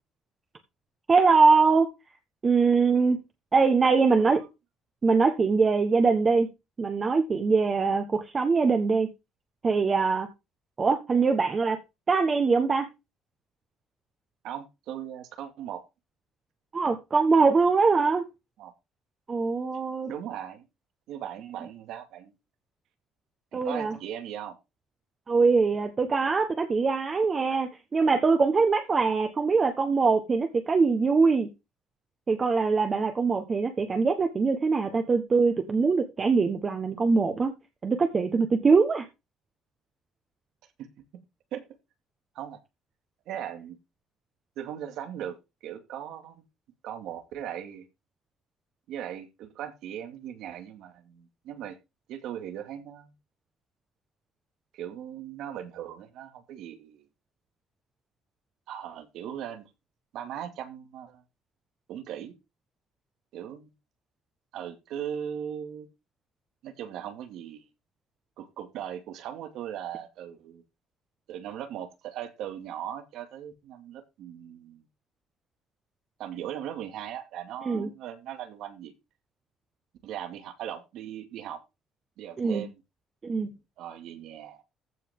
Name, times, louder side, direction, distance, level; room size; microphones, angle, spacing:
voice 1, 1.1-1.9 2.4-3.2 3.5-4.4 5.0-6.5 6.8-9.1 9.6-10.3 10.8-11.8 12.1-12.9 16.7-18.2 19.3-20.1 23.5-23.9 25.3-31.5 32.3-37.5 37.8-39.1 77.6-77.9 82.4-82.6 83.2-83.5, right 4 dB, 25° right, 1.3 m, -23 dB
voice 2, 14.4-15.8 18.6-18.7 20.1-20.7 21.1-22.3 23.5-24.6 40.8-40.9 41.1-41.2 41.5-41.6 42.3-42.6 43.3-43.8 44.6-45.4 45.6-46.4 46.8-47.9 48.9-51.8 52.1-53.1 54.7-57.0 58.7-59.7 60.1-61.2 61.9-62.3 63.3-63.7 64.5-65.9 66.6-67.6 68.4-70.6 71.3-74.8 76.2-78.9 80.0-81.6 82.2-82.7 83.8-84.6, right 10 dB, 70° right, 2.3 m, -38 dB
15.0 x 5.4 x 3.7 m
cardioid pair, 150°, 0 cm